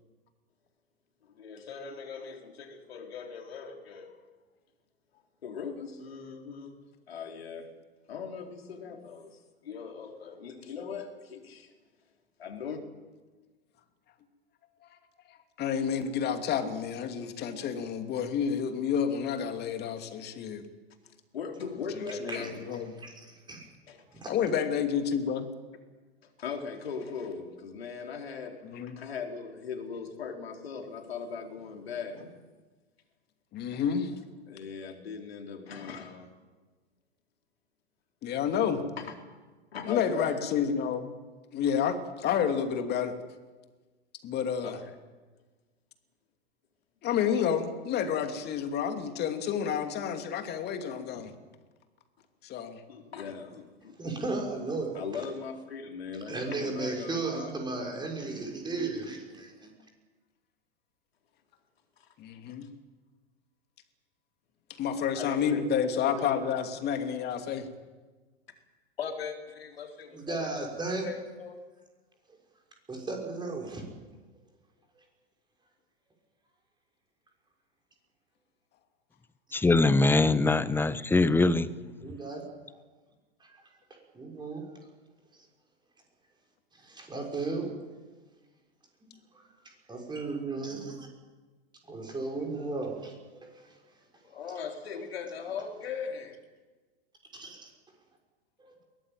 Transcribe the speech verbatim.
Yeah, tell that nigga I need some tickets for the goddamn Mavericks game. Who, Rufus? Mm-hmm. Oh, uh, yeah. I don't know if he still got those. You know, okay. You know what? He, I know him. I ain't mean to get off top of me. I just was trying to check on my boy. He didn't hook me up when I got laid off, so shit. Where, where you at? I went back to A G two, bro. Okay, cool, cool. Cause man, I had mm-hmm. I had a, hit a little spark myself, and I thought about going back. Mm-hmm. Yeah, I didn't end up going. Uh... Yeah, I know. You made the right decision, though. Yeah, I, I heard a little bit about it, but uh. Okay. I mean, you know, you made the right decision, bro. I'm just telling Tune all the time, shit, I can't wait till I'm gone. So. Yeah. I know it. I love my freedom, man. That nigga make sure I'm talking about that nigga is serious. Mm-hmm. My first time eating today, so I apologize for smacking in y'all face. My bad, G. My shit was. God damn. What's up with those? Chilling, man. Not not shit, really. You got it. Mm-hmm. I feel. I feel it, really. What's up with you? Oh, shit, we got the whole game.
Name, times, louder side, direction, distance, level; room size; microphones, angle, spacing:
voice 1, 1.4-4.1 5.4-6.8 7.1-7.7 8.1-9.3 9.6-11.7 12.4-12.8 21.3-22.5 23.9-24.0 26.4-28.6 29.0-32.3 33.7-33.8 34.5-36.3 39.7-40.4 44.6-44.7 52.9-53.9 54.9-57.5 57.8-57.9 65.0-65.6 66.0-66.4 69.0-70.4 71.0-71.6 94.3-96.4, left 6 dB, 70° left, 4.3 m, -39 dB
voice 2, 15.6-20.6 21.9-22.9 24.3-25.5 28.6-29.0 33.5-34.1 38.2-38.8 39.8-41.1 41.5-43.2 44.2-44.8 47.0-51.3 52.4-52.8 62.2-62.7 64.8-67.7, left 7 dB, 30° left, 2.8 m, -30 dB
voice 3, 22.3-23.7 24.1-24.3 54.0-55.2 56.1-59.8 70.1-71.1 72.3-72.4 72.9-73.8 75.0-75.1 82.0-82.4 82.7-82.8 83.4-83.6 83.9-84.7 86.7-87.7 89.0-91.0 91.9-94.0 97.3-97.7 98.6-98.7, right 3 dB, 15° right, 6.2 m, -36 dB
voice 4, 79.5-81.7, left 3 dB, 5° left, 0.9 m, -23 dB
22.5 x 18.0 x 9.1 m
figure-of-eight pair, 100°, 32 cm